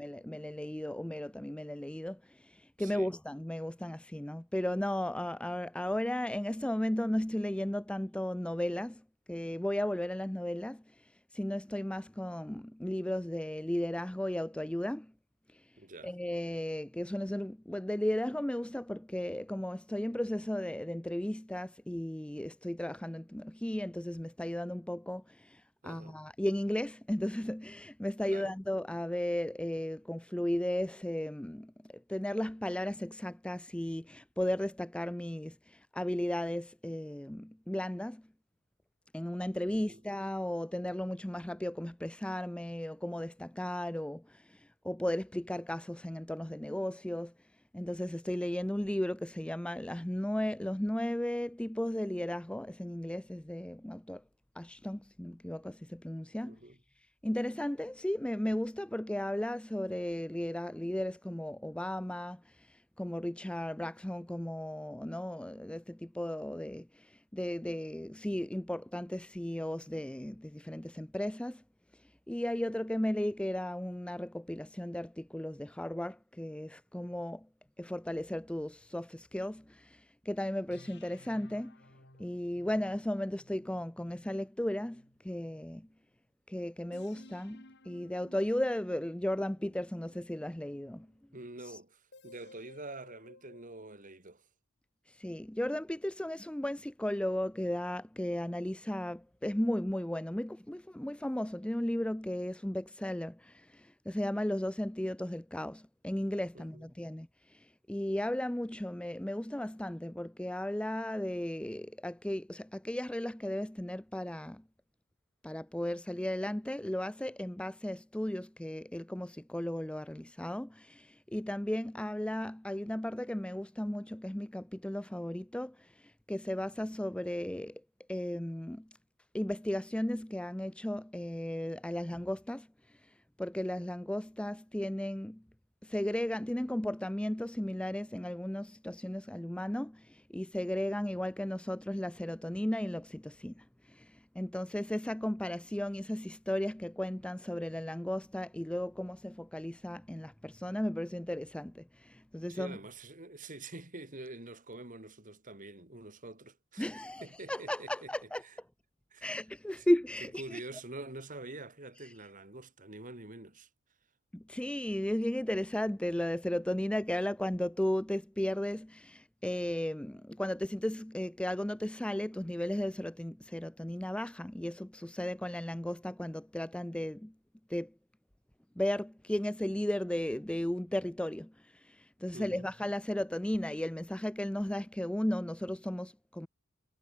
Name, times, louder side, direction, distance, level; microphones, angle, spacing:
voice 1, 0.0-9.0 9.3-10.8 11.3-15.1 15.5-15.6 16.0-38.2 39.1-47.3 47.7-54.2 54.6-56.6 57.2-71.6 72.3-77.5 77.8-81.8 82.2-85.9 86.5-91.1 91.6-91.8 95.1-114.6 115.4-127.8 128.1-128.9 129.3-132.7 133.4-135.4 135.8-152.8 156.8-158.4 159.2-160.6 164.3-177.3 177.7-177.9 178.8-186.5, left 1 dB, 5° left, 0.5 m, -35 dB
voice 2, 2.8-3.1 15.8-16.1 25.8-26.2 28.3-28.5 39.7-40.0 56.4-56.8 91.3-94.4 106.5-106.8 152.5-156.9 157.2-158.1 158.4-158.5 159.1-159.3 159.8-159.9 160.4-163.7 182.3-182.7, right 2 dB, 40° right, 4.1 m, -46 dB
sound 1, 78.1-80.1 80.7-85.9 86.9-91.2 92.1-93.7, left 2 dB, 55° left, 7.2 m, -59 dB
head